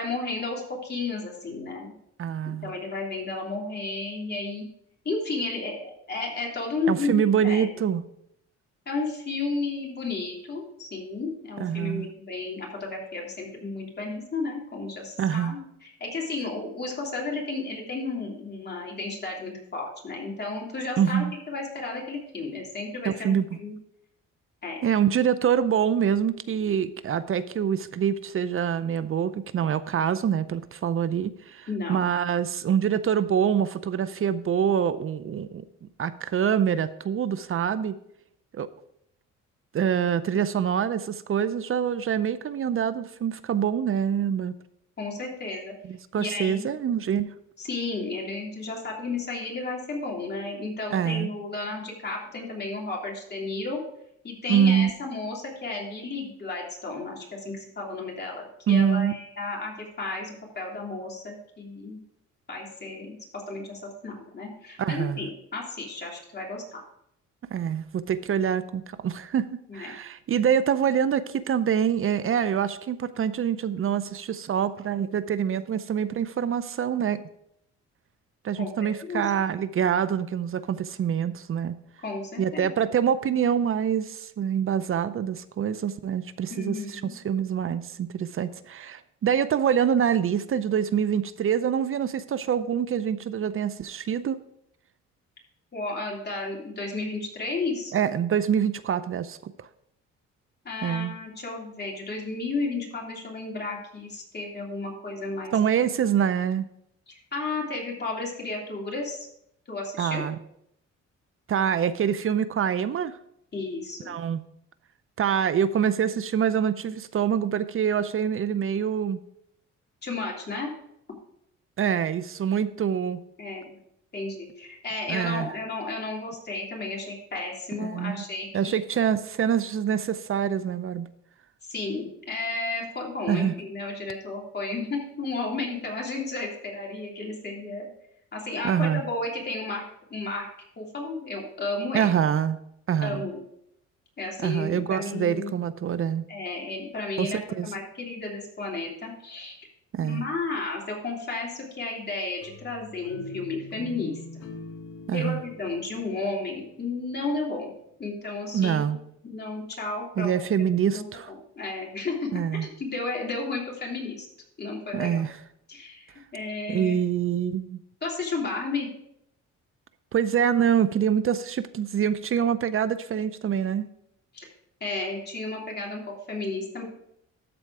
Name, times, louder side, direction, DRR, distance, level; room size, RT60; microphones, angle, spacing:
voice 1, 0.0-1.9 2.4-4.7 5.0-7.7 8.9-23.8 24.6-24.8 31.7-32.0 45.0-45.7 46.1-46.7 47.6-53.8 54.2-62.0 62.5-66.8 69.7-69.9 78.6-79.3 82.0-82.7 86.5-86.9 95.7-97.9 100.6-105.5 107.1-109.3 109.7-110.2 113.5-114.1 120.0-120.7 123.4-123.8 124.1-128.7 131.7-137.9 138.3-139.8 140.1-140.5 140.8-142.1 143.0-143.4 144.2-145.5 146.3-149.7 150.0-154.2 155.1-157.7 158.0-158.9 159.3-160.3 160.9-161.0 161.6-164.3 164.6-165.2 165.7-166.1 166.3-167.0 168.0-168.9 174.3-174.5 174.8-176.8, left 3 dB, 35° left, -1 dB, 3.1 m, -33 dB
voice 2, 2.2-2.7 6.9-8.0 11.6-12.1 15.2-15.6 21.0-21.3 23.0-23.5 24.8-38.0 38.5-38.7 39.7-44.6 45.8-47.3 50.9-51.3 54.5-54.9 58.7-59.1 64.8-65.3 67.5-77.2 78.4-81.8 82.4-94.4 97.9-99.7 100.8-101.2 105.5-106.7 110.0-110.4 111.5-113.2 114.1-114.4 115.2-119.2 121.8-123.2 125.1-125.5 127.8-128.2 128.5-131.1 133.3-133.5 138.6-139.0 141.9-142.6 142.9-143.2 144.4-146.3 147.2-147.7 149.9-150.2 155.1-155.4 158.5-159.0 160.2-161.3 162.3-162.7 164.9-165.4 166.7-167.8 170.1-173.9, right 8 dB, 45° right, 14 dB, 0.6 m, -25 dB
sound 1, 152.4-157.3, left 2 dB, 85° left, 2.2 m, -42 dB
13.0 x 4.4 x 4.8 m, 0.74 s
cardioid pair, 90°, 30 cm